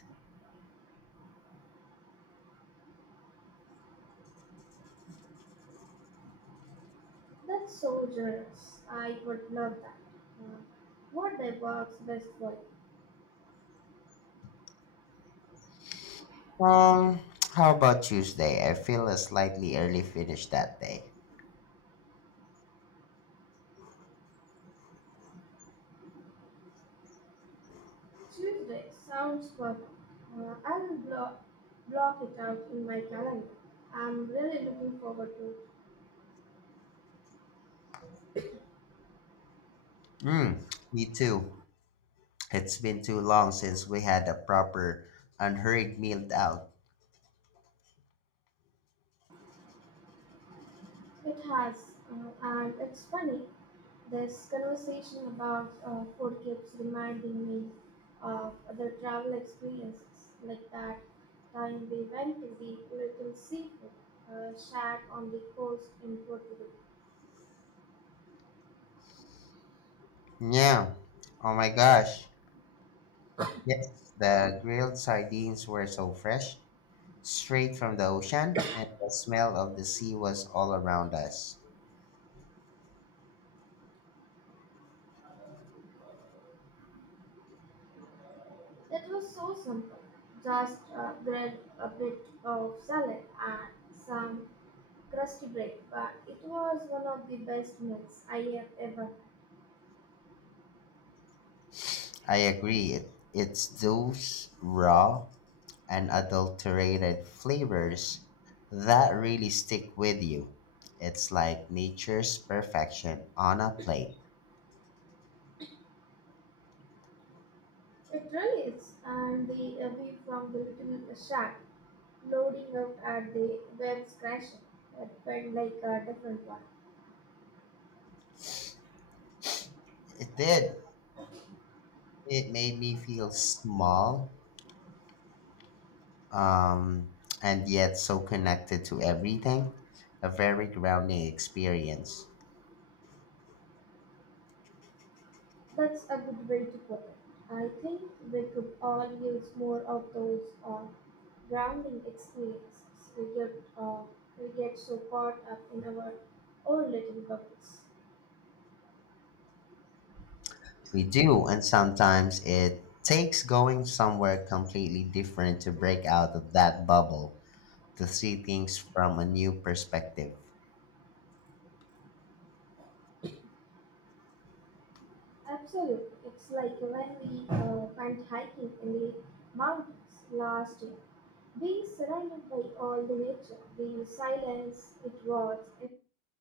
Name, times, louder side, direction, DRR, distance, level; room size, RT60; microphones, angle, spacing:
voice 1, 7.5-9.7 10.4-10.6 11.1-12.6 28.4-28.8 29.1-29.8 30.3-31.3 31.9-33.4 33.9-35.5 38.4-38.5 51.2-51.7 52.1-53.4 54.1-57.7 58.2-59.9 60.4-61.0 61.5-63.7 64.3-65.3 65.6-66.7 73.4-73.5 78.5-78.8 88.9-89.8 90.4-92.1 92.4-93.7 94.1-94.4 95.1-99.1 118.1-118.7 119.0-121.5 122.2-124.5 125.0-126.6 130.6-130.7 131.2-131.4 145.7-147.0 147.5-148.0 148.2-150.9 151.5-152.0 152.4-152.6 153.2-153.5 153.8-154.0 154.4-156.1 156.7-157.4 157.7-157.8 175.5-176.0 176.5-179.1 179.5-179.8 180.3-180.9 181.6-183.3 183.8-184.7 185.0-185.9, right 3 dB, 15° right, 5 dB, 1.0 m, -36 dB
voice 2, 15.9-16.2 16.6-17.2 17.5-21.0 40.2-40.6 40.9-41.4 42.5-45.0 45.4-46.6 70.4-70.9 71.4-72.2 74.2-76.5 77.2-81.5 101.7-103.0 103.3-105.2 105.9-107.2 107.4-108.2 108.7-110.5 111.0-114.1 128.4-128.7 129.4-129.7 130.2-130.7 132.3-134.3 136.3-137.0 137.4-139.7 140.2-142.2 160.6-162.7 163.0-167.3 168.0-170.3, left 9 dB, 65° left, 10 dB, 2.1 m, -28 dB
17.0 x 6.5 x 6.3 m, 0.37 s
supercardioid pair, 175°, 33 cm